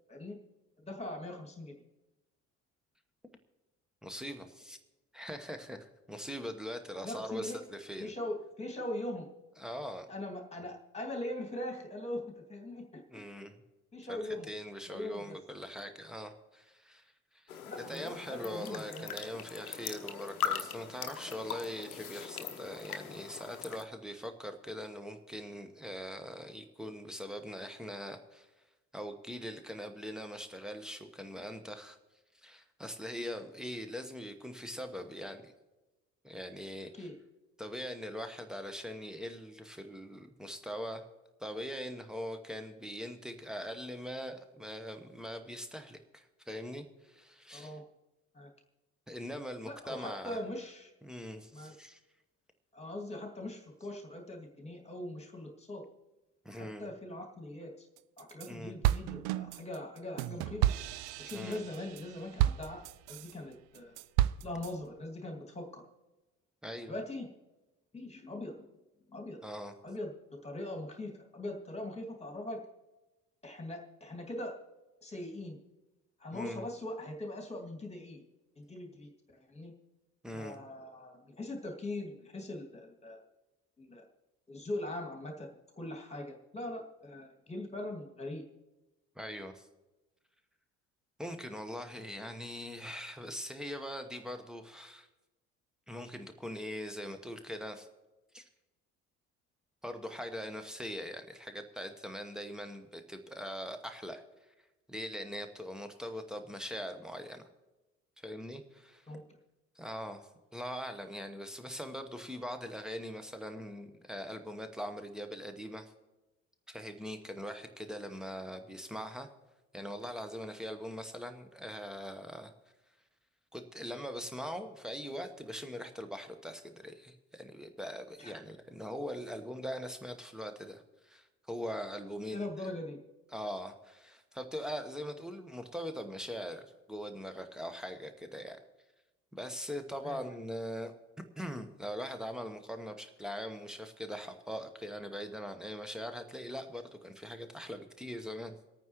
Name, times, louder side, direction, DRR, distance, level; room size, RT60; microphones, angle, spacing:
voice 1, 0.8-1.7 7.0-7.6 8.0-9.3 10.1-13.2 13.9-14.5 14.9-15.4 17.7-19.1 37.0-37.1 47.5-47.8 48.3-48.5 49.6-50.9 51.5-51.7 52.7-55.8 56.6-57.9 58.2-60.7 61.2-62.8 63.1-64.0 64.4-65.8 66.9-67.3 67.9-68.7 69.1-69.4 69.8-70.1 70.4-72.6 73.4-74.5 75.0-75.6 76.2-78.2 78.6-79.1 79.5-79.7 80.3-83.2 83.8-84.1 84.5-85.5 85.8-88.4 109.1-109.2 128.2-128.3 132.3-133.0 140.0-140.4, left 1 dB, 15° left, 2 dB, 2.3 m, -41 dB
voice 2, 4.0-4.8 5.1-8.1 9.6-10.1 13.1-13.6 14.1-28.5 28.9-32.0 32.4-35.5 36.2-37.1 37.6-41.0 41.4-47.8 49.1-50.4 51.0-52.0 56.4-56.9 58.5-58.7 61.3-61.6 66.6-66.9 69.4-69.7 76.3-76.6 80.2-80.6 89.2-89.7 91.2-95.1 95.9-97.9 98.3-98.4 99.8-104.2 104.9-107.4 108.2-109.1 109.7-115.9 116.7-119.3 119.7-122.5 123.5-132.7 133.3-138.6 139.3-140.9 141.4-148.6, equal, ahead, 7 dB, 1.1 m, -42 dB
Zavitan River, 17.5-23.8, left 8 dB, 75° left, 0.9 m, -40 dB
sound 1, 58.0-58.5 58.8-63.3 63.7-64.7, right 13 dB, 50° right, 0.5 m, -32 dB
27.0 x 9.1 x 3.1 m, 1.1 s
figure-of-eight pair, 55°, 44 cm